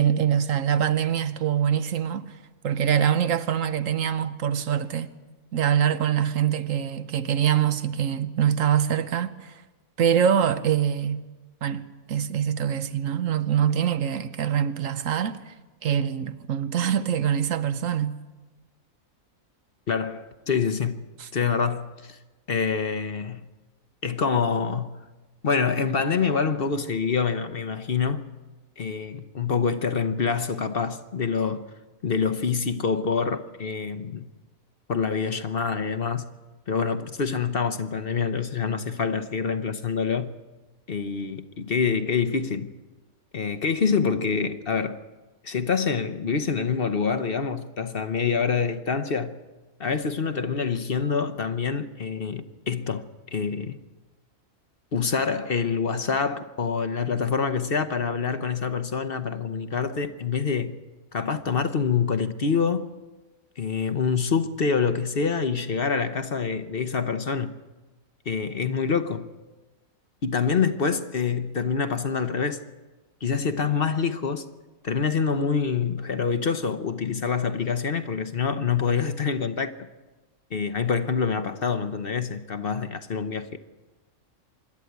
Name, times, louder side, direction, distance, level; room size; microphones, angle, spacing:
voice 1, 0.0-2.3 2.6-5.1 5.5-9.5 10.0-11.2 11.6-15.5 15.8-18.1 21.2-21.3, right 9 dB, 70° right, 1.2 m, -24 dB
voice 2, 19.9-21.1 21.3-22.2 22.5-23.4 24.0-25.0 25.4-28.3 28.8-31.6 32.0-34.2 34.9-36.3 36.7-40.4 40.9-42.7 43.3-45.0 45.4-49.4 49.8-53.0 53.3-53.8 54.9-60.8 61.1-62.9 63.6-67.5 68.3-69.3 70.2-72.6 73.2-74.5 74.8-79.7 80.5-83.6, left 5 dB, 45° left, 1.0 m, -26 dB
25.0 x 11.5 x 9.4 m
omnidirectional pair, 1.4 m